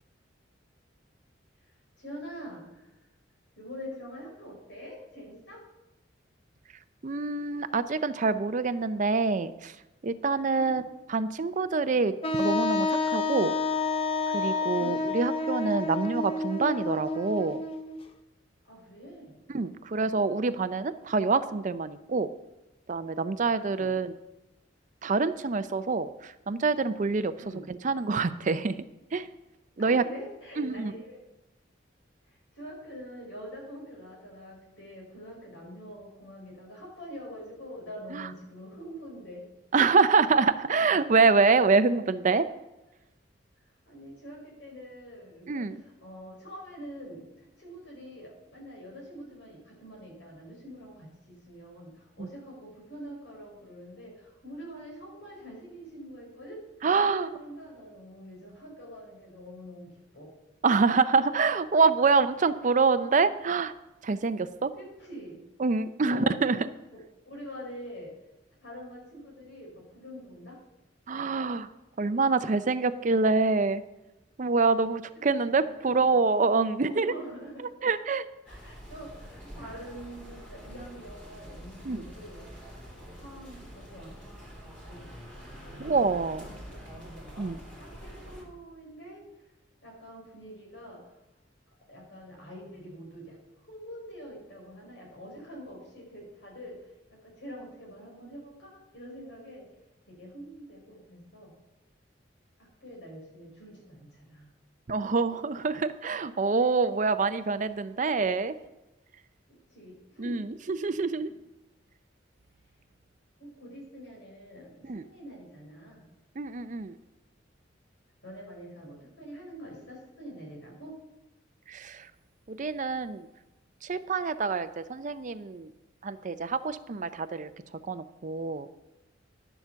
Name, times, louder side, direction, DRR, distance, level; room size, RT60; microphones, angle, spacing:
voice 1, 2.0-2.9 3.6-5.6 10.6-10.8 14.8-15.0 18.6-19.4 23.7-23.9 27.4-27.6 29.8-31.2 32.3-39.5 43.9-56.7 57.1-60.3 64.8-65.4 66.1-66.4 66.9-67.0 67.3-68.1 68.6-70.6 75.6-76.0 76.9-77.9 78.5-82.4 83.1-84.5 84.9-85.1 85.6-86.0 86.4-87.1 87.8-89.2 89.8-91.2 91.9-93.4 93.6-99.7 100.1-101.5 102.6-104.5 109.5-110.4 111.2-111.3 113.4-116.1 118.2-121.0, equal, 75° left, -2 dB, 5.2 m, -45 dB
voice 2, 7.0-9.8 10.0-10.8 11.1-13.5 14.3-17.6 19.5-22.3 22.9-24.1 25.0-27.3 27.7-28.8 29.1-29.3 29.8-30.0 30.6-30.9 38.1-38.3 39.7-42.4 45.5-45.8 52.2-52.3 56.8-57.3 60.6-63.7 64.0-64.7 65.6-66.7 71.1-71.7 72.0-73.8 74.4-77.1 77.8-78.2 81.8-82.0 85.8-86.5 87.4-87.6 104.9-108.5 110.2-111.3 114.9-115.0 116.4-117.0 121.7-122.1 122.5-123.3 123.8-125.7 126.0-127.5 127.9-128.7, right 4 dB, 40° right, 12 dB, 0.5 m, -26 dB
Wind instrument woodwind instrument, 12.2-18.0, left 3 dB, 30° left, 0.7 m, -29 dB
sound 1, 78.5-88.4, equal, 5° left, 3.1 m, -46 dB
11.0 x 7.0 x 6.9 m, 0.99 s
head